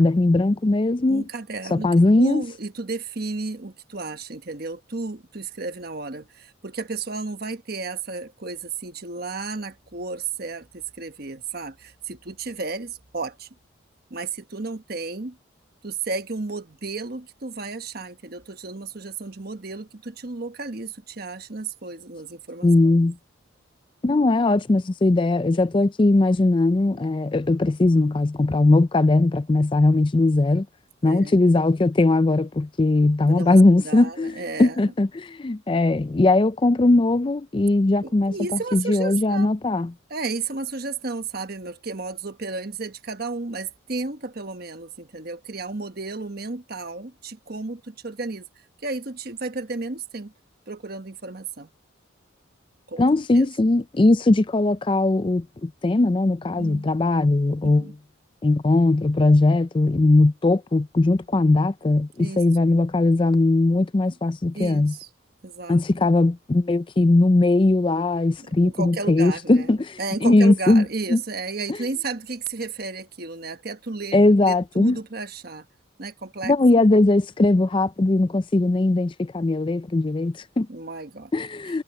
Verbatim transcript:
Caderno em branco mesmo, Um caderno só com que as tu linhas? e tu define o que tu acha, entendeu? Tu tu escreve na hora, porque a pessoa ela não vai ter essa coisa, assim, de ir lá na cor certa escrever, sabe. Se tu tiveres, ótimo, mas se tu não tem, tu segue um modelo que tu vai achar, entendeu? Tô te dando uma sugestão de modelo que tu te localize, tu te ache nas coisas, nas Hum. informações. Não, é ótima essa sua ideia. Eu já tô aqui imaginando, eh, eu eu preciso, no caso, comprar um novo caderno pra começar realmente do zero, não É. utilizar o que eu tenho agora, porque tá Pra uma não bagunça. misturar, né. É. É, e aí eu compro um novo e já começo a Isso é uma partir de hoje a sugestão. anotar. É, isso é uma sugestão, sabe, porque modus operandi é de cada um, mas tenta pelo menos, entendeu, criar um modelo mental de como tu te organiza, porque aí tu te vai perder menos tempo procurando informação. Com Não, sim, certeza. sim. Isso de colocar o o o tema, né, no caso, Uhum. trabalho ou Uhum. encontro, projeto, no topo, junto com a data, isso aí Isso. vai me localizar muito mais fácil do que antes. Isso, Antes exato. ficava meio que no meio lá, Em escrito no qualquer lugar, texto. né. É, em qualquer Isso. lugar. Isso, é, e aí tu nem sabe do que que se refere aquilo, né, até tu ler ler Exato. tudo pra achar, né, Não, complexo. e às vezes eu escrevo rápido e não consigo nem identificar a minha letra direito. My God.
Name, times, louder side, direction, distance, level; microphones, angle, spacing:
voice 1, 0.0-1.2 1.7-2.4 22.6-23.2 24.0-30.7 31.0-39.9 53.0-57.9 58.4-64.9 65.7-71.2 74.1-75.0 76.4-80.7 81.3-81.8, left 2 dB, 25° left, 0.4 m, -19 dB
voice 2, 1.1-1.9 2.2-13.5 14.1-15.4 15.8-22.7 31.0-31.4 33.3-34.9 38.0-39.5 40.1-48.5 48.8-50.3 50.7-51.7 52.9-53.1 53.3-53.5 56.5-56.9 57.6-57.9 62.2-62.4 64.5-65.1 65.4-65.8 68.4-69.7 70.0-75.7 76.0-76.5 80.7-81.3 81.6-81.8, right 3 dB, 50° right, 1.2 m, -33 dB
head